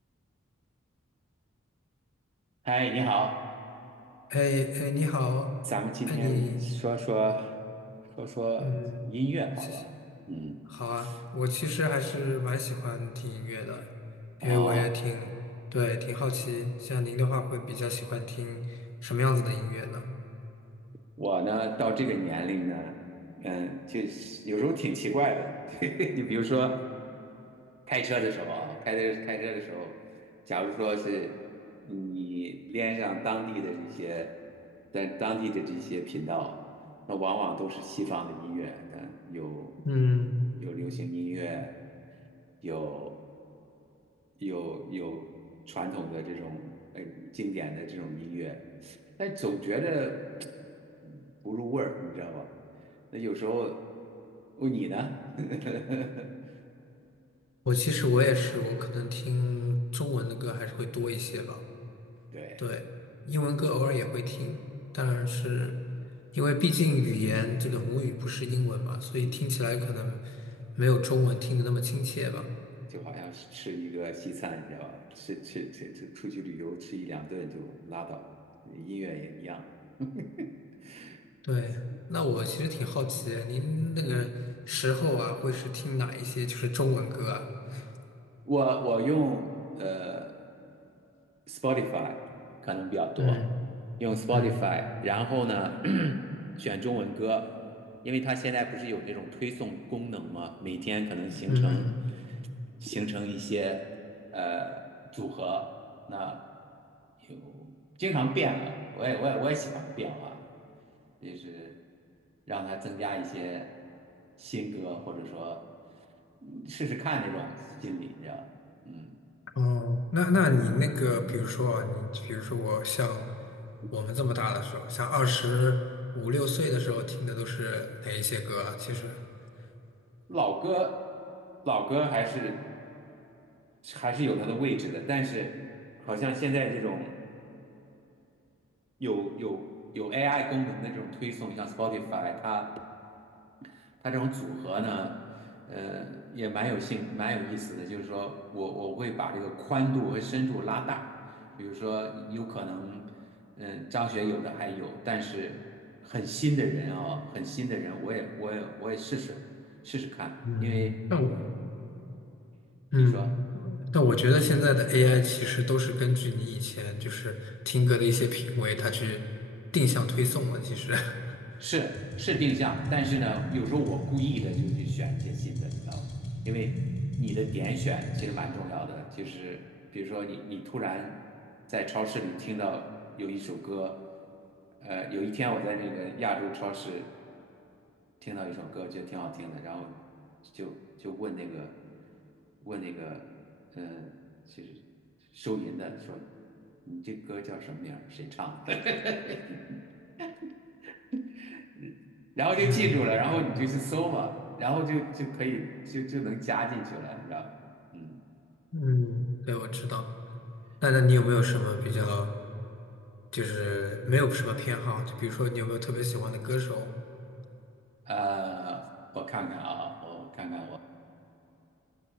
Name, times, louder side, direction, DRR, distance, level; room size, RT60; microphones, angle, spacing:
voice 1, 2.6-3.5 5.7-7.6 8.2-8.8 9.0-9.9 10.3-10.6 10.9-11.2 14.4-14.9 21.2-23.0 23.4-26.8 27.9-30.0 30.5-31.4 31.8-34.3 34.9-36.6 37.1-39.7 40.5-41.8 42.6-43.2 44.4-45.4 45.7-50.2 51.0-52.5 53.1-53.8 54.6-56.3 62.3-62.6 72.9-78.4 78.7-79.7 80.0-80.5 80.8-81.2 84.0-84.3 88.4-90.4 91.5-92.2 92.6-93.4 94.0-96.3 96.6-97.5 98.0-101.9 102.2-102.4 102.8-103.8 104.3-104.9 105.1-105.7 106.1-106.4 107.2-110.4 111.2-111.8 112.5-113.7 114.4-115.6 116.4-118.5 118.9-119.2 130.3-131.0 131.6-132.7 133.8-135.6 136.0-137.2 139.0-139.7 139.9-142.7 143.6-145.2 145.7-151.1 151.6-153.1 153.6-155.6 156.0-159.4 159.8-161.0 163.0-163.3 171.6-176.1 176.5-176.8 177.2-179.7 179.9-181.2 181.7-184.0 184.8-187.1 188.2-189.9 190.5-191.8 192.6-193.3 193.8-194.1 194.5-194.8 195.3-196.3 196.9-199.8 200.2-200.6 200.8-202.0 202.4-207.5 207.9-208.2 218.1-218.9 219.1-220.8, right 3 dB, 30° right, 9 dB, 0.5 m, -32 dB
voice 2, 4.3-5.6 6.1-6.6 8.6-9.0 10.7-13.9 14.4-15.3 15.7-20.0 39.8-40.3 57.7-61.6 62.6-62.8 63.3-64.6 64.9-65.7 66.3-70.4 70.8-72.5 81.4-81.8 82.1-84.3 84.7-87.8 93.2-93.5 94.3-94.6 101.3-102.0 119.6-123.3 123.9-125.8 126.1-129.2 144.8-144.9 160.4-161.3 162.9-163.3 163.5-169.2 169.7-171.1 202.6-203.0 208.7-210.1 210.8-212.3 213.3-216.9, left 3 dB, 80° left, 8 dB, 0.9 m, -28 dB
sound 1, 171.9-178.3, equal, 45° left, 3.5 m, -33 dB
16.5 x 10.0 x 6.9 m, 2.9 s
head